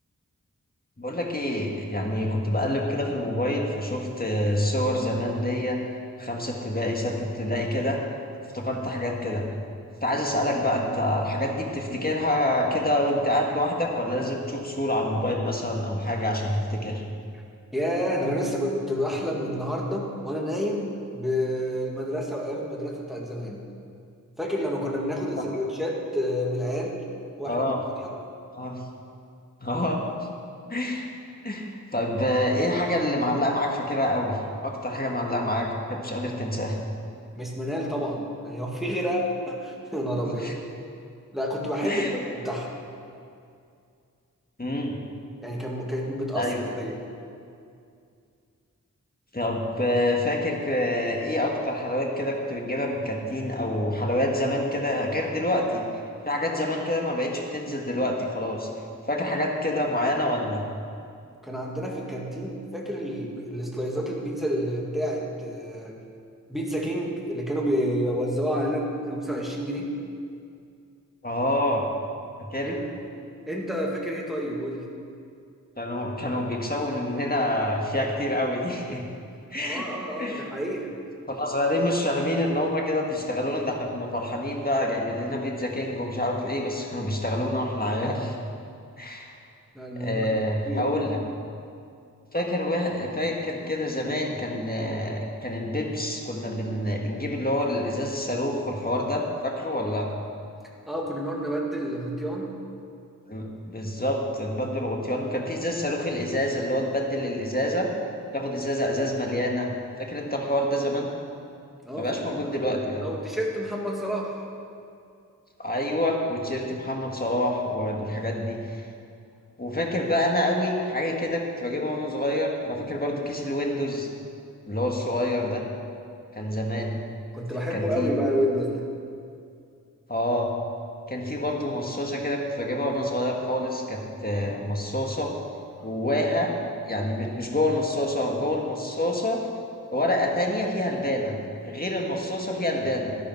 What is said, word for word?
بقول لك ايه، يعني كنت بقلب كده في الموبايل فشفت آه، صور زمان ليا، خمسة ابتدائي ستة ابتدائي كده. افتكرت حاجات كده. كنت عايز اسألك بقى، انت الحاجات دي بتفتكرها كده وانت قاعد لوحدك، ولا لازم تشوف صورة على الموبايل مثلا او حاجة عشان تفتكر؟ ياه، ده انا لسه كنت بحلم النهارده وانا نايم بالمدرسه وايام المدرسه بتاعت زمان. فاكر لما كنا بناخد السندوتشات آه، من العيال واحنا اه. بنضحك. اه. اه. طيب، آه، ايه الحاجة اللي معلقة معاك فاكرها قوي؟ اكتر حاجة معلقة معاك مش قادر تنساها؟ مس منال طبعا، يعني هو في غيرها؟ يا نهار ابيض. لا، كنت بحب الترتيب بتاعها. امم. يعني كان كانت بتأثر ايوه. فيا. طب، آه، فاكر آه، ايه اكتر حلويات كده كنت بتجيبها من الكانتين، او حلويات زمان كده غير دلوقتي؟ في حاجات زمان كده ما بقتش بتنزل دلوقتي خلاص. فاكر حاجات كده معينة ولا؟ كان عندنا في الكانتين، فاكر ال- السلايزات البيتزا اللي بتاعت آه، بيتزا كينج اللي كانوا بيوزعوها علينا ب خمسة وعشرين جنيه. اه. فاكر. انت فاكر ايه؟ طيب قول لي. كانوا كانوا بيكسبوا مننا فيها كتير قوي دي. اه اه اه، دي حقيقة. كنا صغيرين مش فاهمين ان هم كده بيشتغلونا، ده احنا كنا فرحانين بقى جايبين لنا بيتزا كينج ومش عارف ايه، بس كانوا بيشتغلونا واحنا عيال. لا، الموضوع كان أه كبير. هقول لك. فاكر واحد فاكر كده زمان كان كان البيبس، كنا بن... بنجيب اللي هو الازاز الصاروخ والحوار ده، فاكره ولا؟ اه، كنا نقعد نبدل غطيان. بالظبط، نبدل الغطيان، وكان في ازاز صاروخ الازازه اللي هو تبدل الازازه، تاخد ازازه ازاز مليانه. فاكر انت الحوار ده زمان؟ اه، مبقاش فاكر. موجود دلوقتي ده. او تيشيرت محمد صلاح. ايوه، وتيشيرت محمد صلاح والحاجات دي. وفاكر بقى انا قوي حاجه كده كنت بجيبها وانا صغير، انا فاكر برضو كيس الويندوز اللي هو الصغير ده، كان زمان كنت في بحبه قوي بقى الكانتين. الويندوز ده. اه. كان في برضه مصاصة كده كنت بجيبها وانا صغير خالص، كانت آه، مصاصة جواها، يعني م- مش جوه المصاصة، جوه المصاصة ورقة تانية فيها البانة، غير المصاصة فيها البانة.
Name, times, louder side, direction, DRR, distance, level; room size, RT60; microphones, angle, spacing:
voice 1, 1.0-8.0 8.5-9.5 10.0-17.2 27.4-27.8 28.5-28.8 29.6-30.1 30.7-31.1 31.4-36.8 40.2-40.5 41.8-42.2 44.6-45.0 46.3-46.6 49.3-55.8 56.2-58.7 59.1-60.6 71.2-71.8 72.4-72.7 75.8-79.0 79.5-79.9 80.2-80.5 81.3-88.4 89.0-89.4 90.0-91.2 92.3-100.1 103.3-107.9 108.3-109.7 110.0-111.1 112.0-113.1 115.6-118.9 119.6-124.1 124.7-125.6 126.3-127.0 127.7-128.2 130.1-130.5 131.1-135.3 135.8-136.6 136.8-139.4 139.9-141.4 141.6-143.1, left 1 dB, 30° left, 0 dB, 1.8 m, -27 dB
voice 2, 17.7-20.9 21.1-23.6 24.4-27.0 27.4-27.7 28.0-28.1 37.3-40.5 41.3-42.0 42.3-42.8 45.4-47.0 61.4-66.0 66.5-69.9 72.6-72.8 73.5-74.8 79.6-80.9 89.7-90.2 90.7-90.9 100.8-102.6 111.9-112.1 113.0-114.4 127.3-128.8, equal, ahead, -2 dB, 2.1 m, -29 dB
12.0 x 11.5 x 4.6 m, 2.4 s
wide cardioid pair, 55°, 33 cm